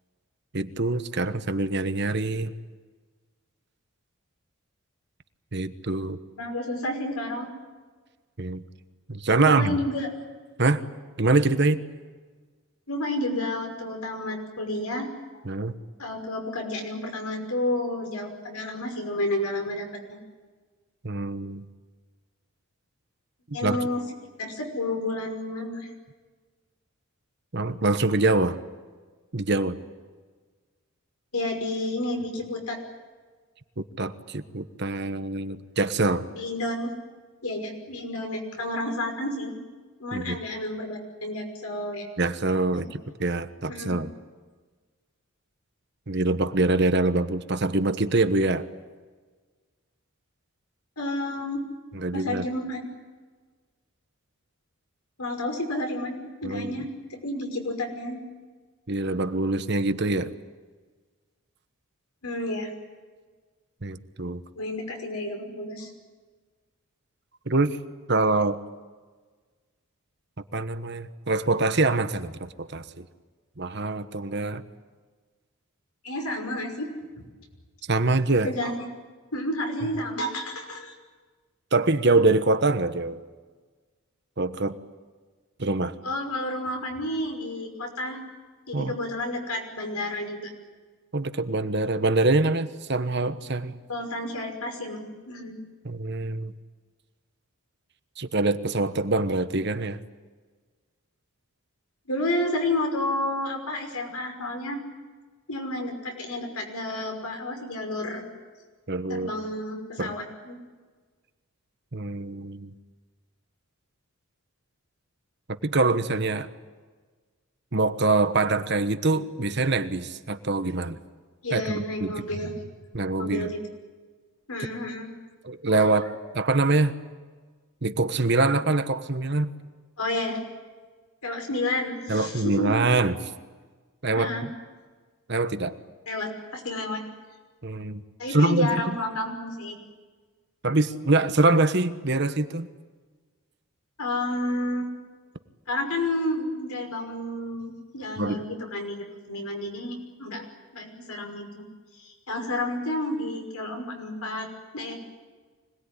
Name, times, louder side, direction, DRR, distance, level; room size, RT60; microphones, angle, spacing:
voice 1, 0.5-2.5 5.5-6.2 8.4-8.6 9.1-9.8 10.6-10.8 11.2-11.8 15.4-15.7 21.0-21.6 23.6-23.9 27.5-28.6 29.3-29.8 33.8-36.2 40.1-40.4 42.2-44.1 46.1-48.7 51.9-52.4 56.4-56.8 58.9-60.3 63.8-64.4 67.5-67.8 68.1-68.6 70.5-73.1 73.6-74.6 77.9-78.5 81.7-83.2 84.4-84.8 85.6-85.9 88.7-88.9 91.1-93.8 95.8-96.5 98.2-100.0 108.9-109.3 110.0-110.1 111.9-112.7 115.6-116.5 117.7-121.0 121.5-122.2 122.9-123.5 125.4-127.0 127.8-129.5 132.1-133.3 134.0-134.5 135.3-135.8 137.6-138.0 138.3-138.8 140.6-142.7 148.2-148.4, right 2 dB, 50° right, 10 dB, 1.2 m, -24 dB
voice 2, 6.4-7.5 9.4-10.1 12.9-15.1 15.3-15.5 16.0-19.9 23.5-24.0 24.4-25.9 31.3-32.8 36.3-36.9 37.4-39.5 40.0-42.1 42.7-42.8 43.7-44.0 51.0-51.7 52.1-52.8 55.2-58.2 62.2-62.7 64.5-65.9 76.0-76.9 78.4-78.8 79.3-81.0 86.0-88.2 88.7-90.5 93.9-95.6 102.1-104.8 105.5-108.3 109.1-110.6 121.4-122.5 123.2-123.6 124.5-125.1 125.7-125.9 130.0-130.4 131.2-132.8 134.2-134.5 136.1-137.0 138.2-139.7 144.0-144.9 145.7-150.5 150.7-151.6 151.9-154.5 154.7-154.9, left 1 dB, 85° left, 4 dB, 5.8 m, -30 dB
25.5 x 19.5 x 9.9 m, 1.4 s
head